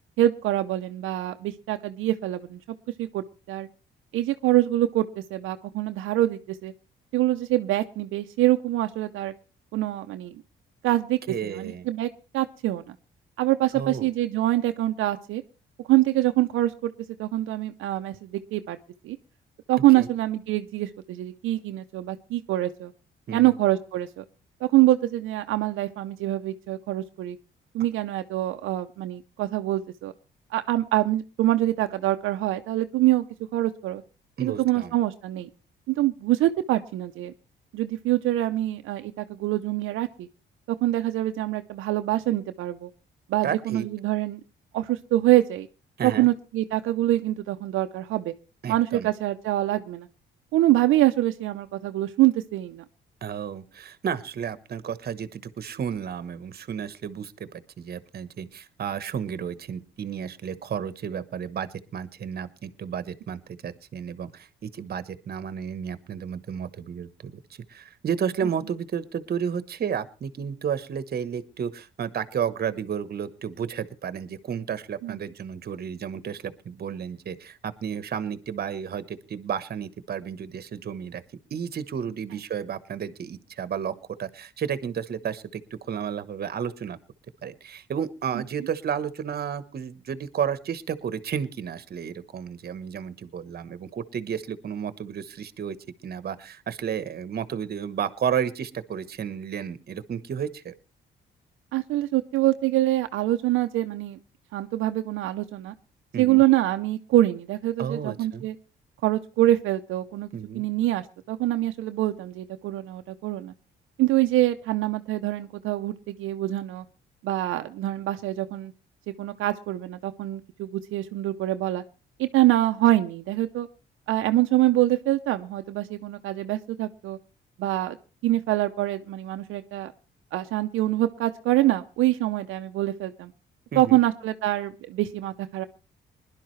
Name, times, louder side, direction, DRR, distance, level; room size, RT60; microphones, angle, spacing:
voice 1, 0.2-2.6 3.0-3.7 4.1-6.7 7.1-9.3 9.7-10.3 10.8-12.1 12.3-13.0 13.4-15.4 15.9-16.9 17.2-18.8 19.0-19.2 19.7-22.9 23.3-24.2 24.6-27.4 27.7-30.1 30.5-33.2 33.5-34.0 34.4-35.5 35.9-37.3 37.7-40.3 40.8-42.9 43.3-44.4 44.7-45.7 46.0-48.3 48.7-50.1 50.5-52.8 75.0-75.2 101.7-104.2 104.5-105.7 106.2-108.5 109.0-110.3 110.5-113.5 114.0-116.8 117.2-118.7 119.2-121.8 122.2-123.7 124.1-127.2 127.6-128.0 128.2-129.9 130.3-133.3 133.8-135.6, right 15 dB, 85° right, 6 dB, 0.7 m, -25 dB
voice 2, 11.3-11.9 13.7-14.1 20.0-20.1 23.3-23.6 34.4-34.9 43.4-43.9 46.0-46.3 48.6-49.1 53.2-57.5 57.8-67.4 67.7-81.2 81.5-87.0 87.4-95.8 96.0-100.7 106.1-106.4 107.8-108.5 110.3-110.7 133.7-134.0, right 8 dB, 50° right, 14 dB, 1.2 m, -32 dB
20.5 x 11.5 x 3.2 m, 0.32 s
cardioid pair, 90°, 20 cm